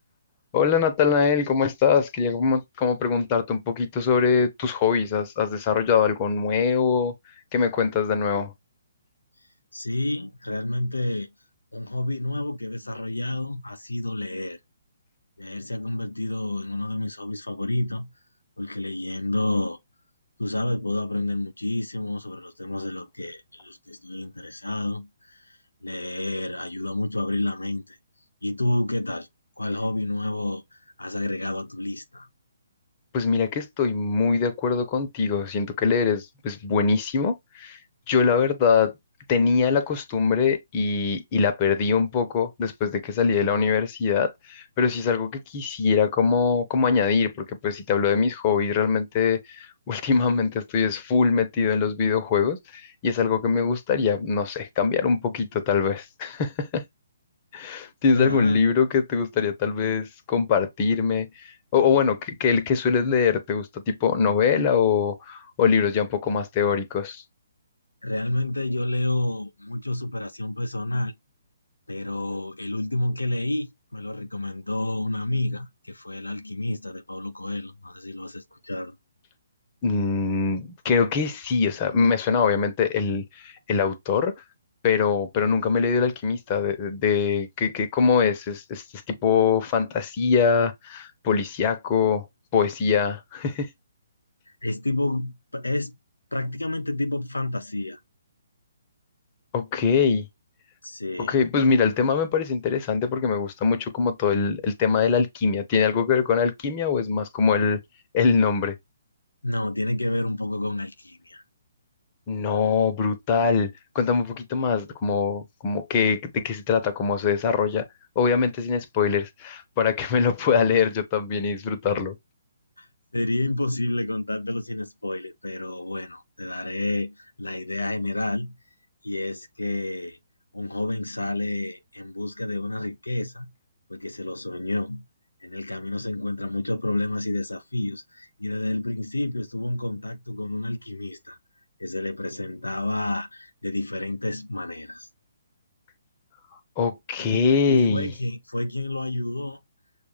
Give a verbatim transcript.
Hola Natanael, ¿cómo estás? Quería como, como preguntarte un poquito sobre tus hobbies. ¿Has, has desarrollado algo nuevo? ¿Qué me cuentas de nuevo? Sí, realmente un hobby nuevo que he desarrollado ha sido leer. Leer se ha convertido en uno de mis hobbies favoritos, porque leyendo, tú sabes, puedo aprender muchísimo sobre los temas de los que, de los que estoy interesado. Leer ayuda mucho a abrir la mente. ¿Y tú qué tal? ¿Cuál hobby nuevo has agregado a tu lista? Pues mira que estoy muy de acuerdo contigo. Siento que leer es, es buenísimo. Yo la verdad tenía la costumbre y, y la perdí un poco después de que salí de la universidad, pero sí es algo que quisiera como, como añadir, porque pues si te hablo de mis hobbies, realmente últimamente estoy es full metido en los videojuegos y es algo que me gustaría, no sé, cambiar un poquito tal vez. ¿Tienes algún Claro. libro que te gustaría tal vez compartirme? O, o bueno, ¿qué, qué- qué sueles leer? ¿Te gusta tipo novela o, o libros ya un poco más teóricos? Realmente yo leo mucho superación personal, pero el último que leí me lo recomendó una amiga, que fue El Alquimista de Pablo Coelho. No sé si lo has escuchado. Mm, creo que sí, o sea, me suena obviamente el, el autor, pero, pero nunca me he leído El Alquimista. De, de, ¿qué- qué- cómo es? ¿Es, es, es tipo fantasía, policíaco, poesía? Es tipo, es prácticamente tipo fantasía. Ok. Ok, Sí. pues mira, el tema me parece interesante porque me gusta mucho como todo el, el tema de la alquimia. ¿Tiene algo que ver con alquimia o es más como el, el nombre? No, tiene que ver un poco con alquimia. No, brutal. Cuéntame un poquito más, de como, como qué, de qué se trata, cómo se desarrolla. Obviamente sin spoilers, para que me lo pueda leer yo también y disfrutarlo. Sería imposible contártelo sin spoiler, pero bueno, te daré la idea general y es que un joven sale en busca de una riqueza porque se lo soñó. En el camino se encuentran muchos problemas y desafíos y desde el principio estuvo en contacto con un alquimista que se le presentaba de diferentes maneras Ok. Y fue quien, fue quien lo ayudó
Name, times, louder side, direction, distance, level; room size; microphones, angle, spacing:
voice 1, 0.5-7.1 7.5-8.5 33.1-37.8 38.1-38.9 39.3-56.8 57.5-67.2 79.8-84.4 84.8-92.3 92.5-93.7 99.5-100.3 101.2-107.8 108.1-108.7 112.3-117.9 118.2-122.1 146.8-148.1, left 5 dB, 30° left, 0.9 m, -23 dB
voice 2, 9.7-11.3 11.7-14.6 15.4-18.1 18.6-19.8 20.4-28.0 28.4-29.3 29.6-32.3 58.1-58.6 68.0-71.2 71.9-79.0 94.5-95.9 96.3-98.0 100.8-101.4 109.4-111.4 122.8-122.9 123.1-128.6 129.0-130.2 130.5-133.5 133.9-135.1 135.4-141.4 141.8-145.1 147.7-149.6, left 1 dB, 85° left, 0.4 m, -29 dB
6.7 x 2.4 x 3.2 m
figure-of-eight pair, 135°, 0 cm